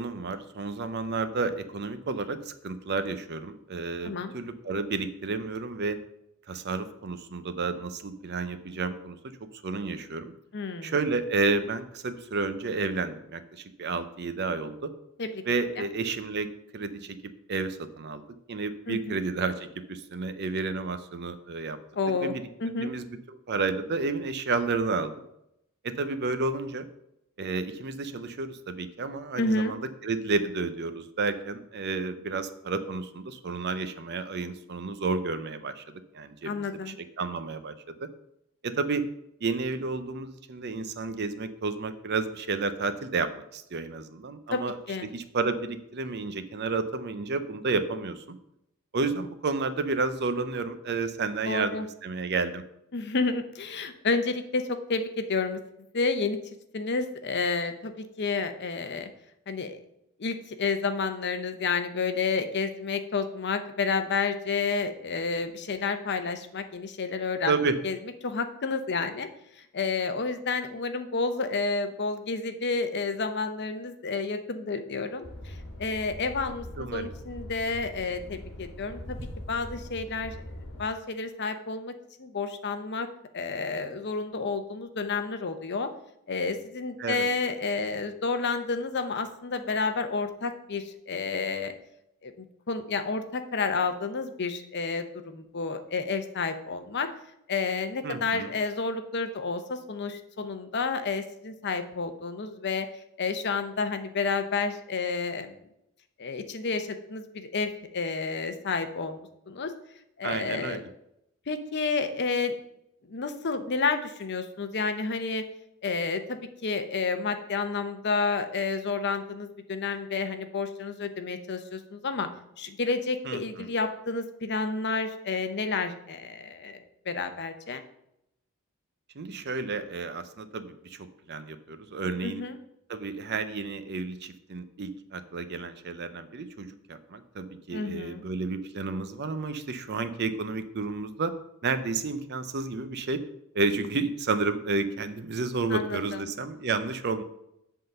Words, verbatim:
Sorunum var. Son zamanlarda ekonomik olarak sıkıntılar yaşıyorum. Eee, bir Tamam. türlü para biriktiremiyorum ve tasarruf konusunda da nasıl plan yapacağım konusunda çok sorun yaşıyorum. Hımm. Şöyle, eee, ben kısa bir süre önce evlendim. Yaklaşık bir altı yedi ay oldu Tebrik ve, ederim. eee, eşimle kredi çekip ev satın aldık. Yine Hı bir hı. kredi daha çekip üstüne evi renovasyonu, ııı, yaptırdık ve O! Hı hı. biriktirdiğimiz bütün parayla da evin eşyalarını aldık. E, tabii böyle olunca, eee, ikimiz de çalışıyoruz tabii ki ama Hı aynı hı. zamanda kredileri de ödüyoruz derken, eee, biraz para konusunda sorunlar yaşamaya, ayın sonunu zor görmeye başladık. Yani cebimizde bir Anladım. şey kalmamaya başladı. E, tabii yeni evli olduğumuz için de insan gezmek, tozmak, biraz bir şeyler, tatil de yapmak istiyor en azından Tabii ama, işte, ki. hiç para biriktiremeyince, kenara atamayınca bunu da yapamıyorsun. O yüzden bu konularda biraz zorlanıyorum. Eee, senden yardım Doğru. istemeye geldim. Öncelikle çok tebrik ediyorum sizi. Yeni çiftsiniz. Eee, tabii ki, eee, hani, ilk, eee, zamanlarınız, yani, böyle, gezmek, tozmak, beraberce, eee, bir şeyler paylaşmak, yeni şeyler öğrenmek, Tabii. gezmek çok hakkınız, yani. Eee, o yüzden umarım bol, eee, bol gezili, eee, zamanlarınız, eee, yakındır diyorum. Eee, ev almışsınız, onun Umarım. için de, eee, tebrik ediyorum. Tabii ki bazı şeyler bazı şeylere sahip olmak için borçlanmak, eee, zorunda olduğunuz dönemler oluyor. Eee, sizin de, Evet. eee, zorlandığınız ama aslında beraber ortak bir, eee, emm, kon ya, ortak karar aldığınız bir, eee, durum bu, eee, ev sahibi olmak. Eee, ne Hı kadar, hı. eee, zorlukları da olsa sonuç sonunda, eee, sizin sahip olduğunuz ve, eee, şu anda, hani, beraber, emm, eee, içinde yaşadığınız bir ev, eee, sahibi olmuşsunuz. Aynen Eee, öyle. peki, eee, nasıl, neler düşünüyorsunuz? Yani, hani, eee, tabii ki, eee, maddi anlamda, eee, zorlandığınız bir dönem ve, hani, borçlarınızı ödemeye çalışıyorsunuz ama şu gelecekle Hı ilgili hı. yaptığınız planlar, eee, neler, eee, beraberce? Şimdi şöyle, eee, aslında tabii birçok plan yapıyoruz. Hı Örneğin, hı. tabii her yeni evli çiftin ilk akla gelen şeylerden biri çocuk yapmak. Tabii ki, Hı eee, hı. böyle bir planımız var ama, işte, şu anki ekonomik durumumuzda neredeyse imkânsız gibi bir şey. Eee, çünkü sanırım, eee, kendimize zor bakıyoruz Anladım. desem yanlış olmaz.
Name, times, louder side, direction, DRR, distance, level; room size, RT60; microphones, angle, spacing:
voice 1, 0.0-6.0 6.5-9.2 9.6-10.3 10.8-14.9 15.5-18.2 18.5-21.8 22.2-25.1 25.8-26.9 27.4-35.8 36.1-37.7 38.0-38.1 38.6-39.1 39.4-44.8 45.0-48.4 48.9-52.6 67.5-67.8 76.8-77.1 87.0-87.3 98.0-98.5 110.2-110.9 123.2-123.7 129.2-132.4 132.9-141.3 141.6-143.2 143.5-147.2, right 3 dB, 50° right, 11 dB, 0.6 m, -31 dB
voice 2, 10.5-10.9 15.2-15.4 15.8-15.9 18.9-19.2 21.9-22.3 22.6-22.9 29.4-29.7 36.4-37.0 44.5-44.6 44.9-45.1 51.5-51.9 52.9-55.6 55.9-56.4 56.7-59.1 59.5-59.8 60.2-67.5 67.8-68.0 68.2-69.3 69.7-80.4 80.8-81.9 82.2-83.1 83.3-85.9 86.3-91.7 92.2-97.1 97.5-102.9 103.2-105.6 106.2-109.7 110.2-110.8 111.5-112.5 113.1-115.4 115.8-122.3 122.6-127.8 132.2-132.6 137.7-138.2 145.7-146.2, left 4 dB, 50° left, 9 dB, 0.7 m, -30 dB
sound 1, 75.2-80.9, left 1 dB, 75° left, 1.3 m, -42 dB
7.9 x 3.8 x 6.6 m, 0.80 s
head